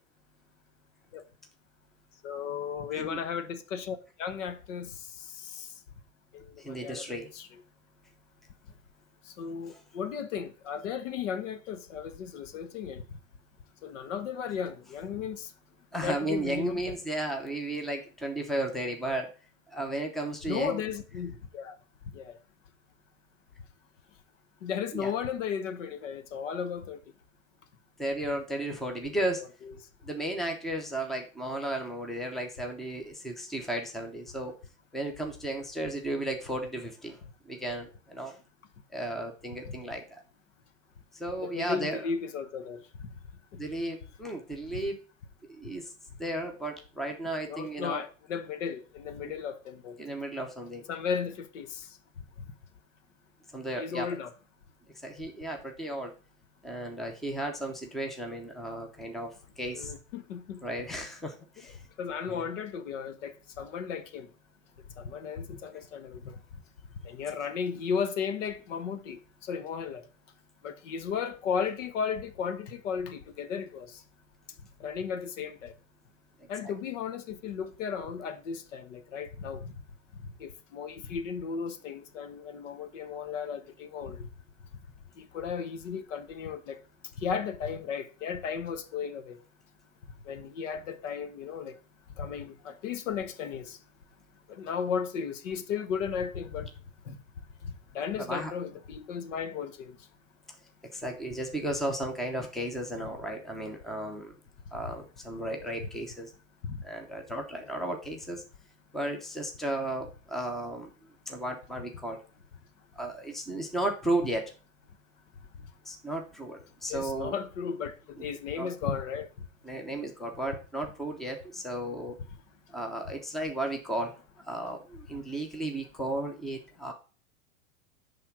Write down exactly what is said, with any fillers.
Yep. So we're gonna have a discussion of young actors in the in the Malayalam industry. industry. So what do you think? Are there any young actors? I was just researching it. So none of them are young. Young means I thirty mean, young minimum thirty. means yeah, we we like twenty five or thirty, but uh, when it comes to No, young, there's yeah, yeah. There is no yeah, one in the age of twenty five. It's all above thirty. thirty or thirty to forty, because forties. the main actors are like Mohanlal and Modi. They're like seventy, sixty-five to seventy. So when it comes to youngsters, it will be like forty to fifty. We can you know uh, think think like that. So Yep, yeah, even there Dilip is also there. Dilip, hmm, Dilip is there, but right now I think No, you no, know in the middle, in the middle of them both. in the middle of something, Somewhere in the fifties. something. He's old Yeah, now. exactly. He, yeah, pretty old, and uh, he had some situation. I mean, uh, kind of case, Mm. right? It was unwanted to be honest. Like someone like him. With someone else, it's understandable. But when you're running, he was same like Mammootty. Sorry, Mohanlal. But his were quality, quality, quantity, quality. Together it was running at the same time. And to Exactly. be honest, if you looked around at this time, like right now, if Mo, if he didn't do those things, then when Mammootty and Mohanlal are getting old, he could have easily continued. Like he had the time, right? Their time was going away. When he had the time, you know, like coming at least for next ten years. But now what's the use? He's still good in acting, but done is But I done, ha- bro. The people's mind won't change. exactly, just because of some kind of cases and all, right? I mean, um, uh, some rape, rape cases, and uh, it's not like not about cases, but it's just uh, um, what what we call. Uh, it's it's not proved yet. It's not proven. It's So not true, but his name is not gone, right? na- name is God, but not proved yet. So uh, it's like what we call uh, in legally we call it uh,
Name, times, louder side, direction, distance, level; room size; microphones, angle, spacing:
voice 1, 2.2-4.9 5.3-5.7 6.3-7.5 9.4-13.0 13.8-15.5 16.0-16.9 20.5-21.7 22.1-22.3 24.6-27.0 28.8-29.2 29.6-29.7 41.4-42.8 47.4-50.0 50.9-51.9 53.7-54.3 59.7-60.6 62.0-64.3 65.0-66.4 67.0-70.0 70.6-73.9 74.8-75.7 76.5-79.7 80.4-84.3 85.2-86.8 87.2-89.4 90.3-91.8 92.2-93.8 94.5-96.7 97.1-97.2 97.9-99.9 106.6-106.8 116.9-119.3, left 7 dB, 65° left, 1.1 m, -35 dB
voice 2, 6.6-7.3 9.7-9.8 15.9-19.3 19.7-20.8 24.9-25.1 28.0-29.4 30.0-34.5 34.9-38.4 38.9-40.2 41.1-42.1 43.6-45.0 45.5-45.9 46.2-48.0 49.2-49.3 50.0-50.8 53.5-54.1 55.0-56.1 56.6-59.9 60.6-61.8 62.3-62.4 76.6-76.7 98.3-98.5 100.9-104.3 104.7-106.3 106.8-108.4 108.9-110.9 111.3-112.2 113.0-114.4 115.8-117.4 118.2-118.3 118.6-118.7 119.6-122.2 122.7-124.1 124.5-126.9, right 1 dB, ahead, 0.7 m, -34 dB
9.6 x 3.5 x 6.0 m
supercardioid pair, 145°, 40 cm